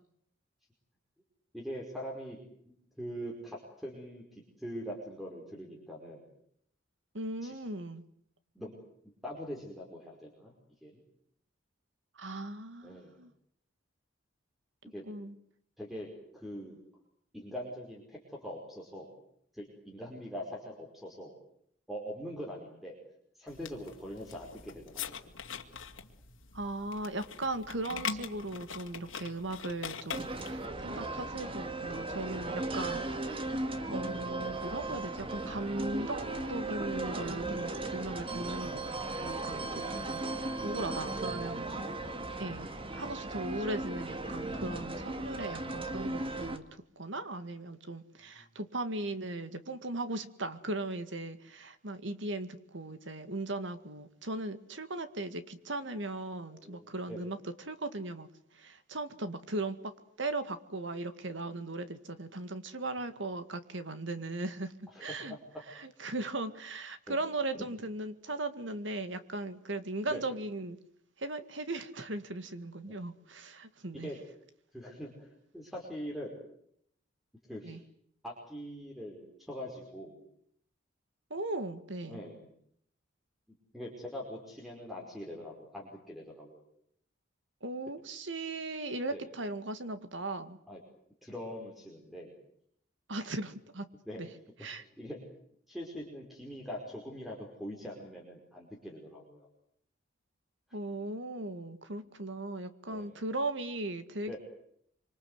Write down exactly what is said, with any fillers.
이게 사람이 그 같은 비트 같은 거를 들으니까는 집, 음. 너무 따분해진다고 해야 되나? 이게. 네. 아, 이게 조금, 되게 그 인간적인 팩터가 없어서 그 인간미가 살짝 없어서 어, 없는 건 아닌데 상대적으로 덜 해서 안 듣게 되더라고요. 아, 약간 그런 식으로 좀 이렇게 음악을 좀 생각하시는 거예요. 저는 약간, 어, 뭐라고 해야 되지? 약간 감정적인 걸로 음악을 듣는 거. 우울하다. 그러면, 예, 하루씩 더 우울해지는 약간 그런 선물의 약간 그런 것도 듣거나 아니면 좀 도파민을 이제 뿜뿜 하고 싶다. 그러면 이제 막 이디엠 듣고 이제 운전하고 저는 출근할 때 이제 귀찮으면 좀 막 그런 네네. 음악도 틀거든요. 막 처음부터 막 드럼 빡 때려 박고 막 이렇게 나오는 노래들 있잖아요. 당장 출발할 것 같게 만드는 그런 그런 네네. 노래 좀 듣는 찾아 듣는데 약간 그래도 네네. 인간적인 헤비, 헤비메탈을 네. 들으시는군요. 네. 이게 그 사실은 그 네. 악기를 쳐가지고 오, 네. 예. 이게 제가 못 치면은 안 치게 되더라고 안 듣게 되더라고요. 오, 혹시 일렉 네. 기타 이런 거 하시나 보다. 아 드럼을 치는데 아, 들었다. 아, 네. 네. 이게 칠 수 있는 기미가 조금이라도 보이지 않으면은 안 듣게 되더라고요. 오, 그렇구나. 약간 네. 드럼이 되게 네.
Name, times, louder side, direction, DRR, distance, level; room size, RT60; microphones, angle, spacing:
voice 1, 1.5-2.4 3.0-6.3 7.4-7.5 8.5-8.7 9.2-10.5 10.8-11.0 12.8-13.2 14.8-15.0 15.8-16.8 17.3-19.1 19.5-21.4 21.9-23.0 23.3-25.2 31.4-31.6 32.7-33.0 42.0-42.3 48.4-48.5 56.5-57.2 64.9-65.4 66.0-66.1 67.1-67.2 67.6-67.7 70.1-70.3 72.9-73.0 73.9-74.2 74.7-76.4 77.5-77.8 78.2-80.2 82.1-82.5 83.7-86.6 89.1-89.2 90.7-90.8 91.2-92.3 94.1-94.2 94.6-95.2 95.7-99.5 102.9-103.1 104.3-104.4, equal, ahead, -1 dB, 5.0 m, -43 dB
voice 2, 7.1-8.0 12.2-13.3 15.1-15.3 26.5-33.5 33.9-41.6 42.4-42.7 42.9-46.6 47.0-58.3 58.5-59.9 60.2-64.7 65.0-65.4 65.7-70.8 71.2-74.1 77.6-77.8 81.3-82.2 87.6-90.6 93.1-93.9 94.2-94.3 94.6-94.8 100.7-104.4, right 2 dB, 65° right, 10 dB, 2.1 m, -38 dB
sound 1, 23.5-30.7, left 6 dB, 90° left, 2.4 m, -42 dB
sound 2, 30.1-46.6, right 2 dB, 25° right, 1.8 m, -36 dB
25.5 x 25.0 x 8.1 m, 0.71 s
head